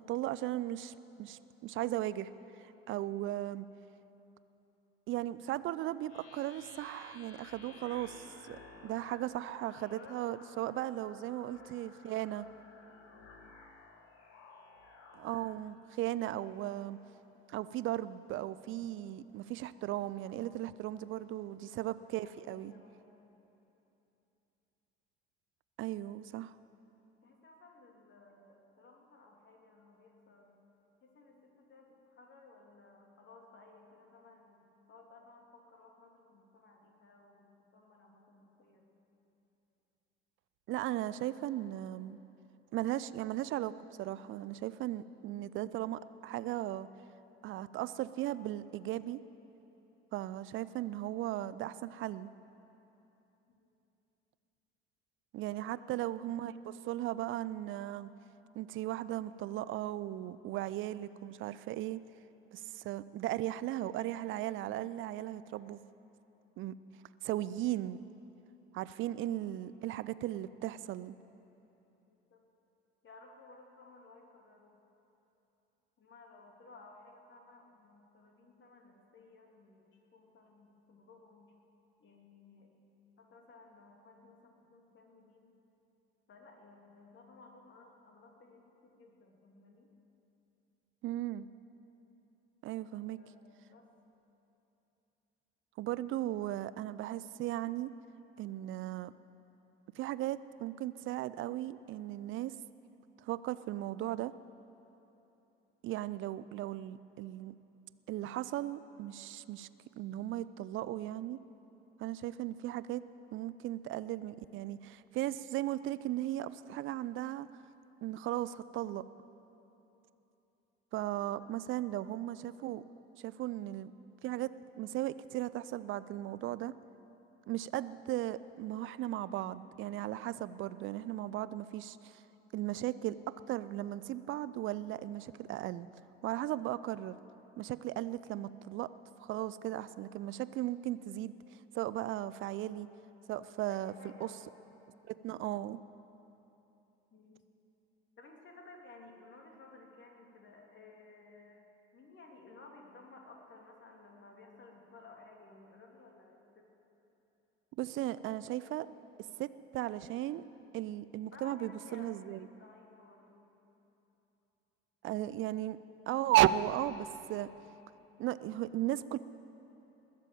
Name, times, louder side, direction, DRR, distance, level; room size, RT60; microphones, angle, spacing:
voice 1, 0.1-2.3 2.6-3.7 5.1-12.5 15.1-17.0 17.5-22.7 25.8-26.6 40.7-42.2 42.7-43.7 44.0-46.9 47.4-49.2 50.1-52.3 55.3-58.1 58.5-62.0 62.5-65.8 66.6-66.7 67.2-68.1 68.7-71.1 91.0-91.5 92.6-93.2 95.8-97.9 98.4-99.1 100.0-102.5 103.2-104.3 105.8-107.6 108.1-109.7 110.0-111.4 112.0-113.0 113.3-117.5 118.0-119.0 120.9-122.8 123.2-123.9 124.2-124.5 124.8-126.7 127.5-132.2 132.5-135.9 136.2-137.2 137.6-138.9 139.2-141.4 141.7-142.9 143.3-143.9 144.2-144.3 145.1-145.8 157.8-158.9 159.4-159.5 159.7-160.4 160.7-162.5 165.0-165.8 166.1-167.5 168.2-169.2, right 14 dB, 40° right, 16 dB, 0.5 m, -36 dB
sound 1, 6.1-15.6, left 4 dB, 55° left, 1.7 m, -56 dB
voice 2, 9.9-13.0 13.3-13.6 20.7-21.3 22.0-23.4 27.2-30.6 31.0-38.9 53.6-53.7 55.5-56.3 72.1-72.4 73.0-74.8 76.0-81.5 82.0-82.7 83.2-85.6 86.3-89.9 93.1-93.9 119.9-120.0 121.4-121.5 143.7-144.7 147.1-147.4 148.2-151.7 151.9-156.7 161.3-162.1 162.5-163.5, left 3 dB, 35° left, 1 dB, 2.7 m, -57 dB
20.0 x 7.6 x 8.8 m, 3.0 s
figure-of-eight pair, 60°, 31 cm